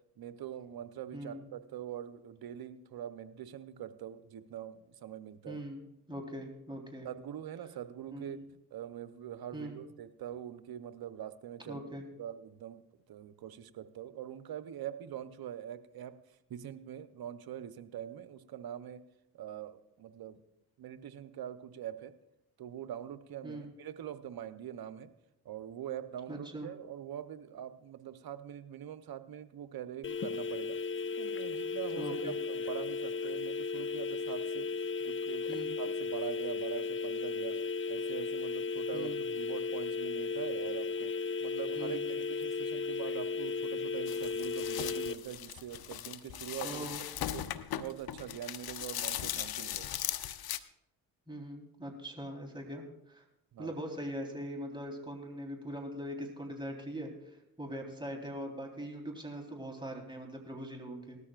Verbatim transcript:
मैं तो मंत्र भी चालू हम्म। करता हूँ और डेली थोड़ा मेडिटेशन भी करता हूँ जितना समय मिलता है। हम्म। ओके। ओके। सदगुरु है ना, सदगुरु के हम्म। अ, मैं हर वीडियोस हम्म। देखता हूँ, उनके मतलब रास्ते में चलने ओके। का एकदम अ, कोशिश करता हूँ। और उनका भी ऐप ही लॉन्च हुआ है, एक ऐप रिसेंट में लॉन्च हुआ है, रिसेंट टाइम में। उसका नाम है अ, मतलब मेडिटेशन का कुछ ऐप है। तो वो डाउनलोड किया मैंने, हम्म। मिरेकल ऑफ द माइंड ये नाम है। और वो ऐप डाउनलोड अच्छा। किया है, और वहाँ पे आप मतलब सात मिनट, मिनिमम सात मिनट वो कह रहे हैं कि करना पड़ेगा। तो मैं जितना हो सके ओके। आप बढ़ा भी सकते हैं। मैं तो शुरू किया था सात से, जो क- फिर सात से हम्म। बढ़ा गया, बढ़ा से पंद्रह गया। ऐसे ऐसे मतलब छोटा मतलब हम्म। रिवॉर्ड पॉइंट्स भी मिलता है, और आपको मतलब हर एक हम्म। मेडिटेशन सेशन के बाद आपको छोटा छोटा एक सदगुरु का वीडियो भी मिलता है, जिससे आपका दिन की शुरुआत होगी तो ओ। बहुत अच्छा ज्ञान मिलेगा और मन को शांति मिलेगा। हम्म। अच्छा, ऐसा क्या? मतलब हाँ बहुत सही है ऐसे ही। मतलब इस्कॉन ने भी पूरा, मतलब एक इस्कॉन डिसाइड की है, वो वेबसाइट है, और बाकी यूट्यूब चैनल तो बहुत सारे हैं मतलब प्रभु जी लोगों के।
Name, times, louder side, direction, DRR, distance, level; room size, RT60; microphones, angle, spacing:
voice 1, 0.2-5.6 7.0-8.4 8.7-11.9 12.2-12.8 13.1-19.0 19.3-20.4 20.8-22.1 22.6-25.1 25.4-30.8 31.2-34.7 35.0-35.4 35.8-37.6 37.9-41.1 41.4-46.9 47.3-50.0 53.5-53.7, right 10 dB, 60° right, 10 dB, 1.0 m, -43 dB
voice 2, 1.1-1.5 5.5-5.8 6.1-7.1 8.1-8.4 9.5-9.8 11.6-12.0 23.4-23.7 26.3-26.7 31.9-32.4 35.5-35.8 38.9-39.2 41.8-42.0 46.6-47.0 51.3-53.2 53.6-57.1 57.6-61.2, equal, 10° right, 1 dB, 4.0 m, -41 dB
sound 1, 30.0-45.2, left 4 dB, 30° left, 0.6 m, -35 dB
sound 2, 44.1-50.6, left 11 dB, 60° left, 0.9 m, -39 dB
19.0 x 13.5 x 2.5 m, 0.85 s
supercardioid pair, 60°, 42 cm